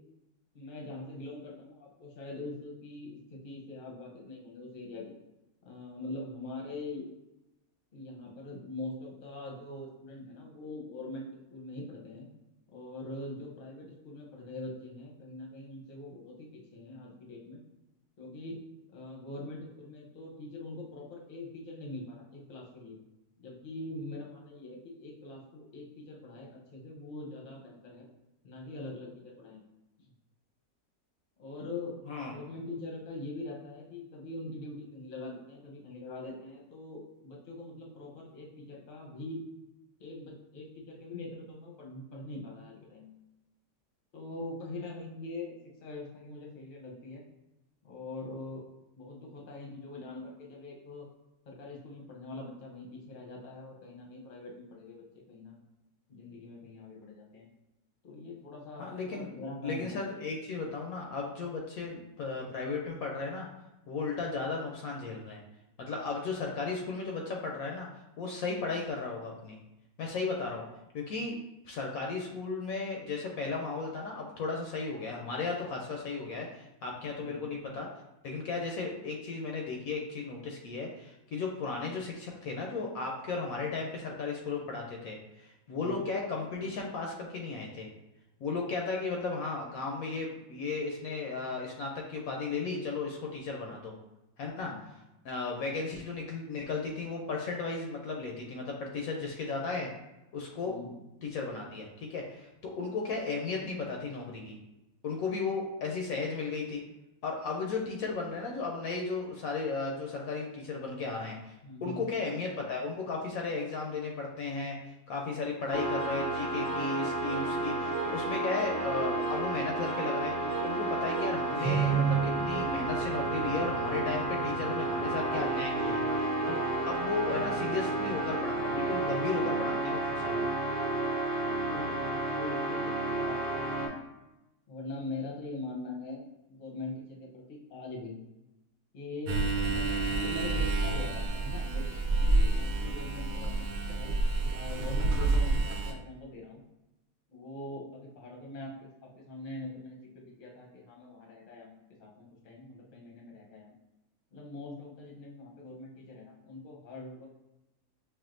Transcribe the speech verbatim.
मैं जहाँ से बिलोंग करता हूँ, आपको शायद उसकी स्थिति से आप वाकिफ नहीं होंगे उस एरिया की। अ, मतलब हमारे यहाँ पर मोस्ट ऑफ द जो स्टूडेंट है ना, वो गवर्नमेंट स्कूल में ही पढ़ते हैं। और जो प्राइवेट स्कूल में पढ़ रहे बच्चे हैं, कहीं ना कहीं उनसे वो बहुत ही पीछे हैं आज की डेट में। क्योंकि गवर्नमेंट स्कूल में एक तो टीचर, उनको प्रॉपर एक टीचर नहीं मिल पा रहा एक क्लास के लिए। जबकि मेरा मानना ये है कि एक क्लास को एक टीचर पढ़ाए अच्छे से, वो ज़्यादा बेहतर है, ना कि अलग अलग टीचर पढ़ाएं। और हाँ। गवर्नमेंट टीचर का ये भी रहता है कि कभी उनकी ड्यूटी कहीं लगा देते हैं, कभी कहीं लगा देते हैं, तो बच्चों को मतलब प्रॉपर एक टीचर का भी, एक बच, एक टीचर के भी नेतृत्व में वो पढ़ पढ़ नहीं पा रहा है आज के टाइम में। तो कहीं ना कहीं ये शिक्षा व्यवस्था की मुझे फेलियर लगती है। और बहुत दुख होता है इन चीज़ों को जान करके, जब एक सरकारी स्कूल में पढ़ने वाला बच्चा वहीं पीछे रह जाता है और कहीं ना कहीं प्राइवेट में पढ़े हुए बच्चे कहीं ना जिंदगी में कहीं आगे बढ़ जाते हैं। तो ये थोड़ा सा हाँ लेकिन गहरा कहानी लेकिन है। सर एक चीज बताऊं ना, अब जो बच्चे प्राइवेट में पढ़ रहे हैं ना, वो उल्टा ज्यादा नुकसान झेल रहे हैं। मतलब अब जो सरकारी स्कूल में जो बच्चा पढ़ रहा है ना, वो सही पढ़ाई कर रहा होगा अपनी, मैं सही बता रहा हूँ। क्योंकि सरकारी स्कूल में जैसे पहला माहौल था ना, अब थोड़ा सा सही हो गया है, हमारे यहाँ तो खासा सही हो गया है। आपके यहाँ तो मेरे को नहीं पता। लेकिन क्या है, जैसे एक चीज मैंने देखी है, एक चीज नोटिस की है, कि जो पुराने जो शिक्षक थे ना, जो आपके और हमारे टाइम पे सरकारी स्कूलों में पढ़ाते थे, वो लोग क्या है, कंपटीशन पास करके नहीं आए थे। वो लोग क्या था कि मतलब हाँ, गांव में ये ये इसने अ, स्नातक की उपाधि ले ली, चलो इसको टीचर बना दो, है ना। वैकेंसी जो निकल, निकलती थी वो परसेंट वाइज मतलब लेती थी, मतलब प्रतिशत जिसके ज्यादा है उसको हम्म। टीचर बना दिया, ठीक है। तो उनको क्या अहमियत नहीं पता थी नौकरी की, उनको भी वो ऐसी सहज मिल गई थी। और अब जो टीचर बन रहे हैं ना, जो अब नए जो सारे अ, जो सरकारी टीचर बन के आ रहे हैं, उनको हम्म। क्या अहमियत पता है, उनको काफी सारे एग्जाम देने पड़ते हैं, काफी सारी पढ़ाई कर रहे हैं, जीके की, इसकी उसकी। तो उसमें क्या है, अ, अब वो मेहनत करके लग रहे हैं, उनको पता है कि यार हमने मतलब कितनी मेहनत से नौकरी ली है, और हमारे टाइम पे टीचरों ने हमारे साथ क्या अन्याय किया है। तो अब वो है ना, सीरियसली होकर पढ़ाते हैं, बिल्कुल गंभीर होकर पढ़ाते हैं ऑफिसर। बिल्कुल बिल्कुल बिल्कुल बात सही है आपकी। वरना मेरा तो ये मानना है गवर्नमेंट टीचर के प्रति आज भी, कि ये मैंने देखा हुआ है ना खुद, कि जो गवर्नमेंट चाहे गवर्नमेंट बोल रहा हूँ, मैं अपना एग्जांपल दे रहा हूँ। वो अभी पहाड़ों पे मैं आपके आपके सामने मतलब मैंने जिक्र भी किया था कि हाँ मैं वहाँ रह के आया हूँ उनके साथ में कुछ टाइम, मतलब कई महीने में रह के आया हूँ। मतलब मोस्ट ऑफ द जितने भी वहाँ पे गवर्नमेंट टीचर है ना, उनको हर वक्त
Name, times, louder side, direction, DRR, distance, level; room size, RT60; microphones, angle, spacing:
voice 1, 0.5-3.2 3.4-5.1 5.6-7.0 7.9-12.3 12.7-17.6 18.2-18.6 18.9-23.0 23.4-28.1 28.4-29.6 31.4-32.0 32.2-39.4 40.0-43.1 44.1-47.2 47.8-48.6 49.0-51.1 51.5-55.6 56.1-57.5 58.0-60.0 77.2-77.5 85.7-86.0 94.6-94.9 100.6-101.0 111.6-112.0 131.7-134.0 134.7-138.1 138.9-139.4 139.6-144.1 144.5-146.6 147.3-153.7 154.3-157.3, left 2 dB, 45° left, -1 dB, 0.7 m, -43 dB
voice 2, 58.8-59.3 59.6-63.5 63.9-65.4 65.8-67.9 68.2-69.6 70.0-70.6 70.9-71.4 71.7-77.9 78.2-87.9 88.4-93.9 94.4-94.7 95.2-99.9 100.3-100.8 101.2-104.6 105.0-106.8 107.2-111.6 111.8-126.6 126.9-130.4, left 4 dB, 70° left, 0 dB, 0.9 m, -35 dB
sound 1, 115.7-133.9, right 2 dB, 45° right, 1.1 m, -31 dB
sound 2, 139.3-145.9, right 2 dB, 70° right, 1.0 m, -29 dB
5.5 x 2.4 x 2.5 m, 0.94 s
omnidirectional pair, 1.6 m